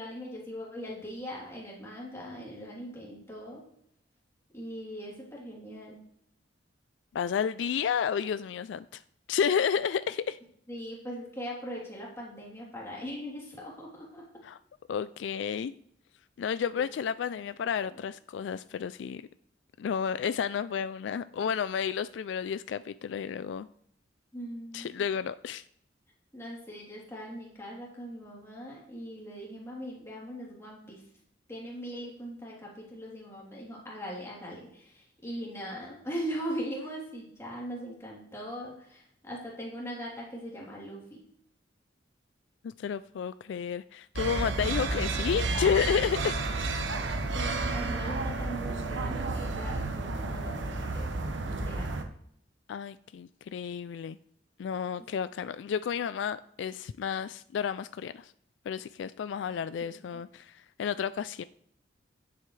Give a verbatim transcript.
anime yo sí voy al día en el manga, en el anime, en todo. Y es súper genial. ¿Vas al día? Oh, Dios mío santo. Sí, pues es que aproveché la pandemia para eso. Ok. No, yo aproveché la pandemia para ver otras cosas, pero sí. No, esa no fue una. Bueno, me di los primeros diez capítulos y luego. Mm. Luego no. No sé, yo estaba en mi casa con mi mamá y le dije, mami, veámonos One Piece. Tiene mil y punta de capítulos y mi mamá me dijo, hágale, hágale. Y nada, lo vimos y ya nos encantó. Hasta tengo una gata que se llama Luffy. No te lo puedo creer. ¿Tu mamá te dijo que sí? Sí, a mí me da tantas ganas de jugar, nada, literal. Ay, qué increíble. No, qué bacano. Yo con mi mamá es más doramas coreanos. Pero sí que después vamos a hablar de eso en otra ocasión.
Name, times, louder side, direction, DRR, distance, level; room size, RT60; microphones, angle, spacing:
voice 1, 0.0-3.7 4.5-6.0 10.7-14.2 17.8-17.9 24.3-25.1 26.3-31.0 31.5-41.2 47.3-51.1 51.5-51.9 59.8-60.2, equal, 15° left, -5 dB, 3.2 m, -40 dB
voice 2, 7.1-9.0 9.3-10.4 14.4-14.6 14.9-15.7 16.4-19.2 19.8-23.7 24.7-25.6 42.6-46.3 52.7-54.2 54.6-58.3 58.7-61.4, left 7 dB, 70° left, 14 dB, 0.3 m, -31 dB
church bells with traffic close, 44.2-52.0, right 2 dB, 80° right, 1.0 m, -31 dB
16.5 x 7.8 x 3.3 m, 0.69 s
head